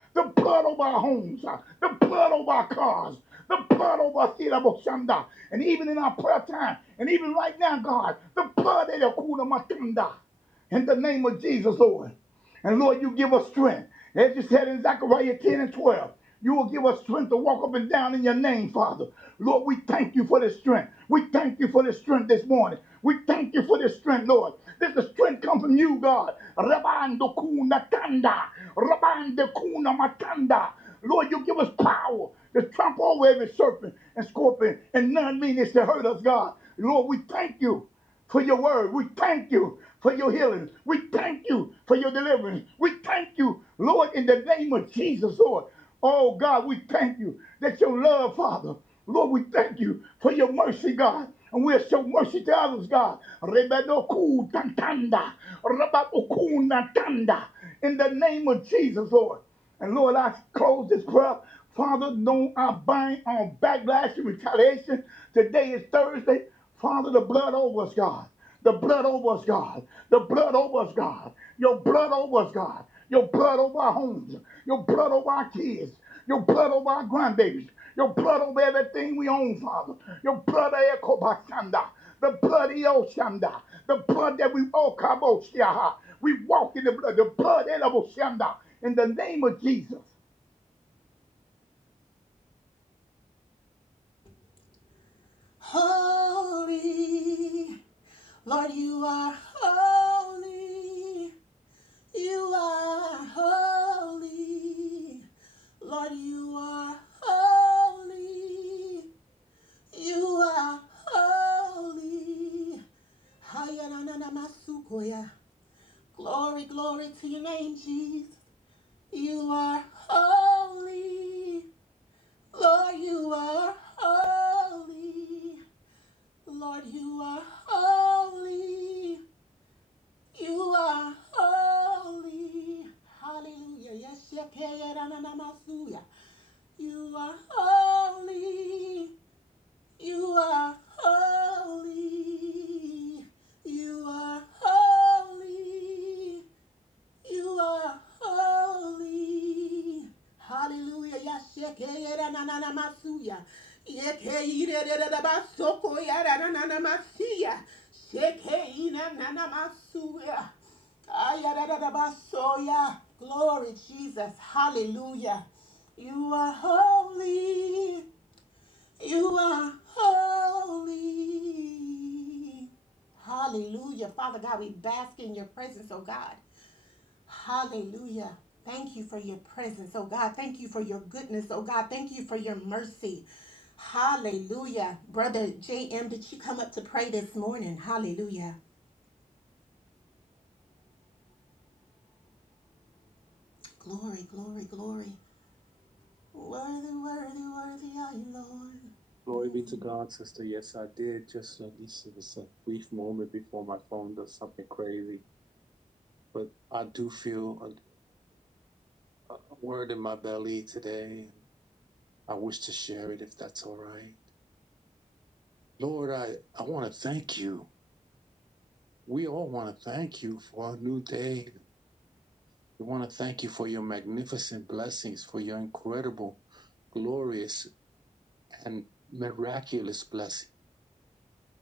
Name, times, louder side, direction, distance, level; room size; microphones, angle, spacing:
voice 1, 0.1-10.2 10.7-12.1 12.6-16.1 16.4-32.3 32.5-33.9 34.2-37.8 38.3-45.7 46.0-48.8 49.1-59.4 59.8-66.5 66.8-68.3 68.6-72.8 73.1-88.5 88.8-90.0, equal, 10° left, 0.8 m, -24 dB
voice 2, 95.6-97.8 98.1-101.3 102.1-105.2 105.8-109.1 109.9-112.8 113.4-115.3 116.2-118.3 119.1-121.7 122.5-125.6 126.5-129.2 130.3-136.3 136.8-139.1 140.0-143.2 143.6-146.4 147.2-150.1 150.4-160.5 161.1-165.4 166.0-168.1 169.0-172.7 173.2-176.3 177.3-178.4 178.7-188.6 193.8-195.1 196.3-198.9 199.3-199.8, equal, 40° left, 2.4 m, -29 dB
voice 3, 199.3-205.2 206.3-207.7 209.3-211.4 212.3-214.1 215.8-217.7 219.1-221.6 222.8-226.7 226.9-227.7 228.5-228.8 229.1-230.5, right 2 dB, 35° right, 0.8 m, -36 dB
4.6 x 4.1 x 5.5 m
wide cardioid pair, 55°, 13 cm